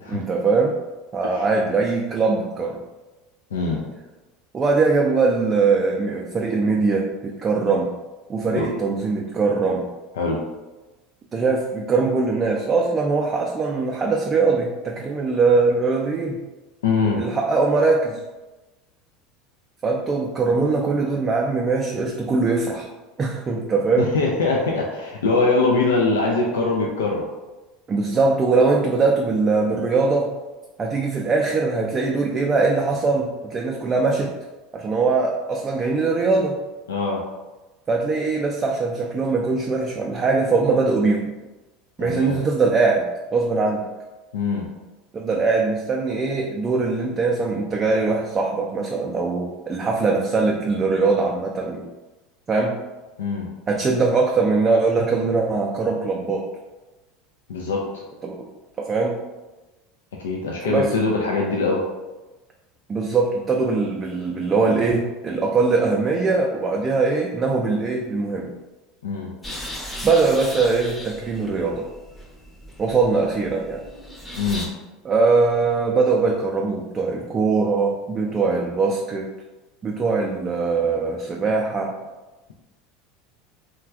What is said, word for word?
انت فاهم. آه، عادي اي كلاب بتكرم. امم. وبعديها جابوا بقى ال- فريق الميديا يتكرم، وفريق التنظيم يتكرم. حلو. انت شايف بيكرموا كل الناس، اصلا هو ح- اصلا حدث رياضي، تكريم ال- الرياضيين اللي امم. حققوا مراكز. فانتوا بتكرموا لنا كل دول، مع عم ماشي قشطة كله يفرح. انت فاهم. اللي هو يلا بينا، اللي عايز يتكرم يتكرم. بالظبط. ولو انتوا بدأتوا بال- بالرياضة، هتيجي في الآخر هتلاقي دول ايه بقى، ايه اللي حصل؟ هتلاقي الناس كلها مشت عشان هو أصلا جايين للرياضة. اه. فهتلاقي ايه، بس عشان شكلهم ما يكونش وحش ولا حاجة، فهم بدأوا بيهم، بحيث ان انت تفضل قاعد غصب عنك. امم. تفضل قاعد مستني ايه دور، اللي انت مثلا انت جاي لواحد صاحبك مثلا، او الحفلة نفسها اللي الرياضة عامة. فاهم. امم. هتشدك اكتر من انها يقول لك يلا بينا هنكرم كلابات. بالظبط. طب انت فاهم. اكيد عشان كده بس بيبتدوا بالحاجات دي الاول. بالظبط، ابتدوا بال... بال... باللي هو الايه الاقل اهميه، وبعديها ايه نهوا بالايه المهم. امم. بدأ يا باشا ايه تكريم الرياضه. وصلنا اخيرا يعني. امم. آه بدأوا بقى يكرموا بتوع الكوره، بتوع الباسكت، بتوع السباحه.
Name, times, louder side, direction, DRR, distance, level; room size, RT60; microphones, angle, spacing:
voice 1, 0.1-0.8 1.1-2.8 4.5-8.0 8.3-9.9 11.3-16.4 17.2-18.2 19.8-22.9 23.2-24.1 27.9-30.3 30.8-34.3 34.7-36.6 37.9-41.3 42.0-43.9 45.1-51.9 52.5-52.8 53.7-56.5 58.2-58.5 58.8-59.2 60.7-60.9 62.9-68.5 70.0-71.9 72.8-73.8 75.0-79.3 79.8-81.9, right 4 dB, 30° right, 0 dB, 0.3 m, -21 dB
voice 2, 3.5-3.8 8.5-8.6 10.2-10.4 16.8-17.2 24.0-27.2 36.9-37.2 42.0-42.4 44.3-44.7 53.2-53.5 57.5-58.0 60.2-61.8 69.0-69.3 74.3-74.7, left 3 dB, 85° left, -1 dB, 0.3 m, -22 dB
sound 1, 69.4-74.7, left 1 dB, 15° left, 0.7 m, -37 dB
3.0 x 2.2 x 2.3 m, 1.1 s
hypercardioid pair, 85°, 0 cm